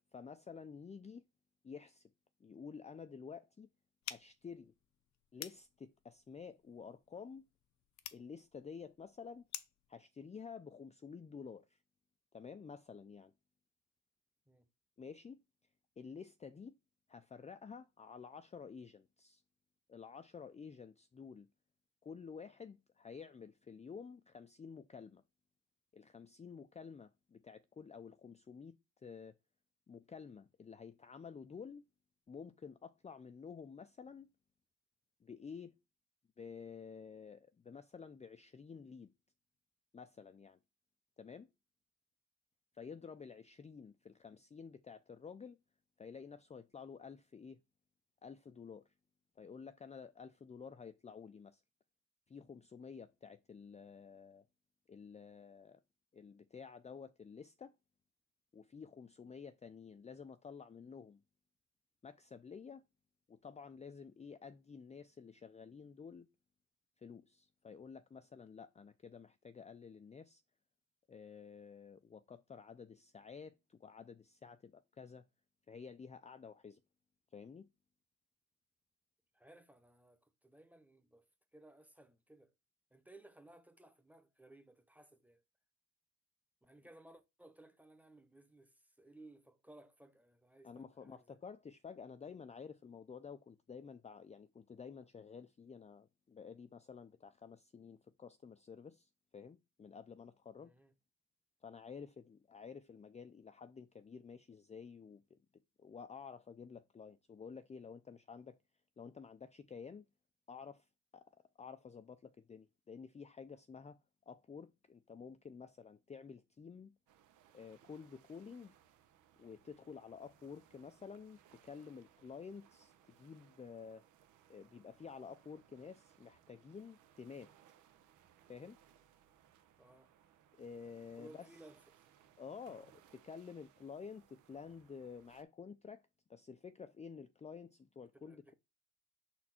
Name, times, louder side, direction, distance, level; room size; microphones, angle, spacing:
voice 1, 0.1-1.3 1.6-2.1 2.4-3.7 4.1-4.7 5.3-7.4 8.1-9.5 9.9-11.8 12.3-13.3 15.0-15.4 16.0-16.8 17.1-19.4 19.9-21.5 22.0-25.2 25.9-28.7 29.0-29.3 29.9-31.8 32.3-34.3 35.2-35.7 36.4-39.1 39.9-40.6 41.2-41.5 42.7-45.6 46.0-47.6 48.2-48.9 49.4-51.6 52.3-54.4 54.9-55.8 56.1-57.7 58.5-61.2 62.0-62.8 63.3-66.3 67.0-70.4 71.1-75.3 75.7-76.8 77.3-77.7 90.6-100.7 101.6-105.4 105.8-108.6 109.0-110.0 110.5-110.9 111.1-111.3 111.6-114.0 114.3-116.9 117.5-118.7 119.4-124.0 124.5-127.5 128.5-128.8 130.6-131.5 132.4-138.5, left 6 dB, 20° left, 0.5 m, -51 dB
sound 1, 4.0-9.9, left 11 dB, 70° left, 0.8 m, -51 dB
voice 2, 79.3-82.5 82.9-85.4 86.6-91.4 100.6-100.9 129.8-130.1 131.1-132.0 138.1-138.5, right 2 dB, 5° right, 1.0 m, -60 dB
sound 2, 117.1-135.4, right 9 dB, 85° right, 1.0 m, -67 dB
5.8 x 4.3 x 4.3 m
cardioid pair, 90°, 30 cm